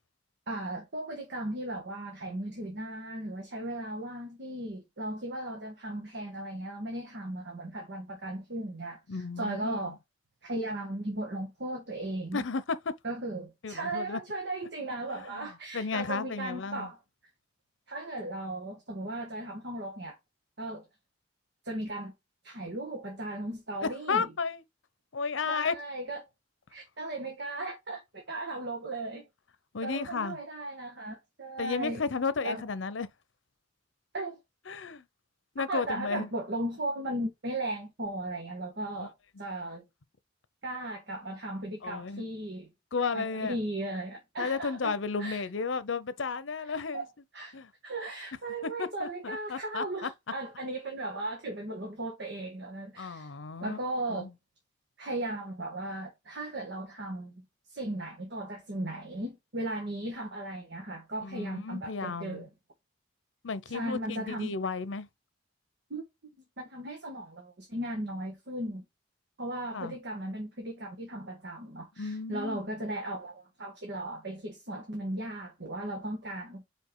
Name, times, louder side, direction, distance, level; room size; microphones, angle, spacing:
voice 1, 0.5-10.0 10.4-12.4 13.0-17.0 17.9-20.2 20.6-20.9 21.6-22.1 22.4-24.3 25.5-26.2 26.7-29.3 29.8-32.0 32.4-32.6 34.1-34.4 35.7-39.1 39.4-39.8 40.6-42.7 43.1-44.9 45.2-45.4 46.6-47.1 47.3-47.6 47.8-53.3 53.6-54.3 55.0-62.5 63.7-64.5 65.9-66.0 66.6-68.8 69.4-76.6, right 1 dB, 60° right, 1.6 m, -36 dB
voice 2, 9.1-9.9 12.3-12.9 13.6-14.2 15.1-15.5 15.7-16.9 23.8-24.6 25.1-25.7 29.7-30.4 31.6-33.1 34.7-35.0 35.5-36.3 39.0-39.1 41.8-42.2 42.9-43.6 44.4-47.0 47.5-47.7 48.6-50.1 53.0-53.8 54.1-54.3 61.2-62.5 63.4-65.1 69.7-69.9 72.0-72.6, left 4 dB, 80° left, 0.7 m, -33 dB
5.2 x 4.5 x 4.6 m
head